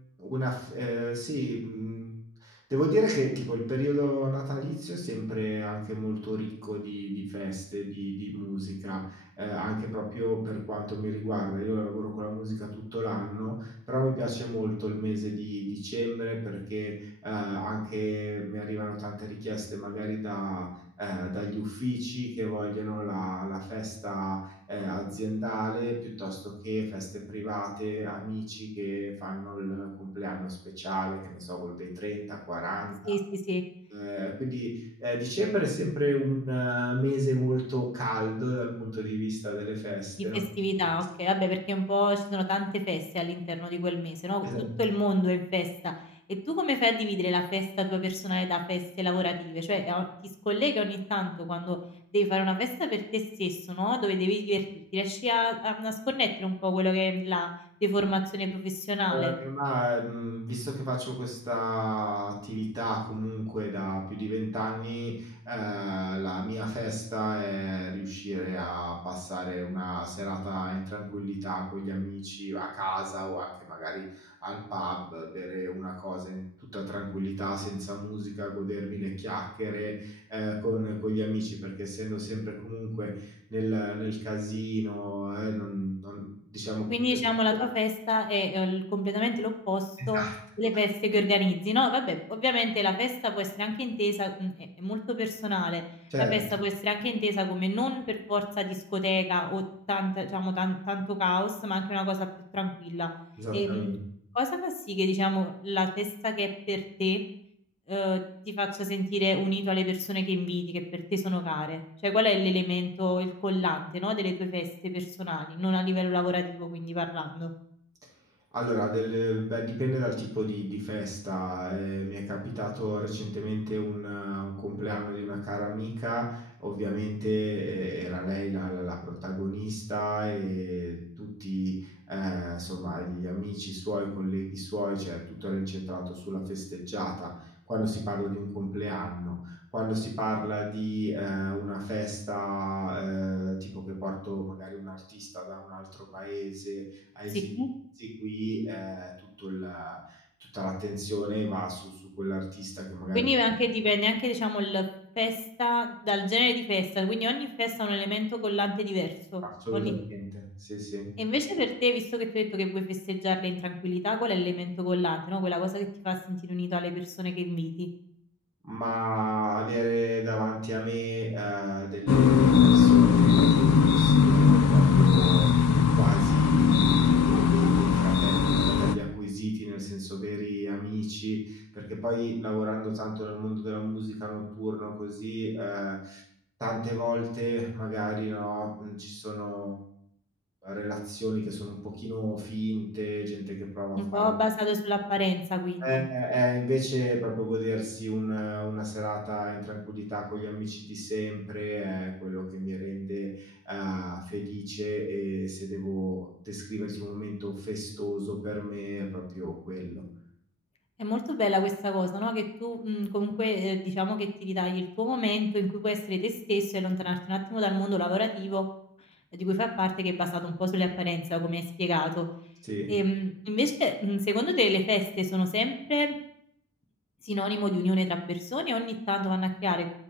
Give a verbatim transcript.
Una f ehm, sì, mhmm, devo dire che tipo il periodo natalizio è sempre anche molto ricco di di feste, di di musica, ehm, anche proprio per quanto mi riguarda. Io lavoro con la musica tutto l'anno, però mi piace molto il mese di dicembre perché, ehm, anche mi arrivano tante richieste magari da ehm, dagli uffici che vogliono la la festa, ehm, aziendale piuttosto che feste private, amici che fanno il compleanno speciale, che ne so, vuol dei trenta, quaranta. Sì, sì, sì. Ehm, quindi, ehm, dicembre è sempre un eh, mese molto caldo dal punto di vista delle Di feste, non festività, okay. Vabbè, perché un po' ci sono tante feste all'interno di quel mese, no, tutto il mondo è in festa. E tu come fai a dividere la festa tua personale da feste lavorative? Cioè, a ti scolleghi ogni tanto quando devi fare una festa per te stesso, no, dove devi divertirti, riesci a a a sconnettere un po' quello che è la deformazione professionale? Ehm, ma, mhmm, visto che faccio questa attività comunque da più di venti anni, ehm, la mia festa è riuscire a passare una serata in tranquillità con gli amici a casa o anche magari al pub, bere una cosa in tutta tranquillità, senza musica, godermi le chiacchiere, ehm, con con gli amici, perché essendo sempre comunque nel nel casino, eh, non non diciamo che Quindi diciamo la tua festa è, uhm, il completamente l'opposto esatto. delle feste che organizzi, no, vabbè, ovviamente la festa può essere anche intesa mhmm, è è molto personale. La festa Certo, può essere anche intesa come non per forza discoteca o tanta diciamo tan tanto caos, ma anche una cosa più tranquilla. Ehm, esattamente. cosa fa sì che diciamo la festa che è per te, uhm, ti faccia sentire unito alle persone che inviti, che per te sono care? Cioè qual è l'elemento, il collante, no, delle tue feste personali, non a livello lavorativo quindi parlando? Allora, del beh, dipende dal tipo di di festa. Ehm, mi è capitato recentemente un un compleanno di una cara amica, ovviamente, e era lei la la la protagonista e tutti, ehm, insomma gli amici suoi, colleghi suoi, cioè tutto era incentrato sulla festeggiata, quando si parla di un compleanno. Quando si parla di, ehm, una festa, ehm, tipo che porto magari un artista da un altro paese a Sì? esibirsi qui, ehm, tutto il tutta l'attenzione va su su quell'artista che magari Quindi anche dipende anche diciamo il festa dal genere di festa, quindi ogni festa ha un elemento collante diverso, ogni assolutamente, sì, sì. e invece per te, visto che tu hai detto che vuoi festeggiarle in tranquillità, qual è l'elemento collante, no, quella cosa che ti fa sentire unito alle persone che inviti? Ma avere davanti a me, ehm, delle persone che considero proprio quasi de de dei fratelli fratelli acquisiti, nel senso veri amici, perché poi lavorando tanto nel mondo della musica notturno così, ehm, tante volte magari, no, mhmm, ci sono relazioni che sono un pochino finte, gente che prova a Un po' fare basato sull'apparenza eh, quindi. eh, invece proprio godersi un una serata in tranquillità con gli amici di sempre è quello che mi rende, uhm, felice e se devo descriverti un momento festoso per me è proprio quello. È molto bella questa cosa, no, che tu, mhmm, comunque, ehm, diciamo che ti ritagli il tuo momento in cui puoi essere te stesso e allontanarti un attimo dal mondo lavorativo, eh, di cui fai parte, che è basato un po' sulle apparenze, come hai spiegato. Sì. Ehm, invece, mhmm, secondo te le feste sono sempre sinonimo di unione tra persone o ogni tanto vanno a creare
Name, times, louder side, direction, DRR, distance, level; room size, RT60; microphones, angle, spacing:
voice 1, 0.2-2.1 2.4-20.7 21.0-33.1 33.9-40.5 44.4-44.6 59.1-76.4 76.7-86.9 90.0-90.3 96.1-96.4 103.4-104.0 118.5-145.9 146.1-146.8 147.1-147.5 148.0-149.1 149.4-150.2 150.5-153.2 159.6-161.1 168.6-175.5 176.0-186.2 186.6-189.8 190.6-194.3 195.8-210.0 222.7-222.9, equal, 15° right, -5 dB, 1.8 m, -32 dB
voice 2, 40.3-44.5 44.8-45.9 46.5-50.1 50.5-51.8 52.1-54.6 54.9-57.5 57.8-59.3 86.9-90.3 90.6-95.8 96.3-99.6 99.9-102.3 102.5-103.1 103.5-104.0 104.3-107.2 107.9-117.5 147.6-147.7 153.1-154.8 155.2-155.3 155.6-159.4 159.7-159.9 161.2-167.9 193.9-196.0 211.0-218.6 219.3-222.3 222.9-226.2 227.3-229.9, left 2 dB, 25° left, 7 dB, 0.7 m, -28 dB
sound 1, 172.1-178.9, left 6 dB, 80° left, 0.4 m, -20 dB
7.7 x 4.9 x 4.2 m, 0.67 s
head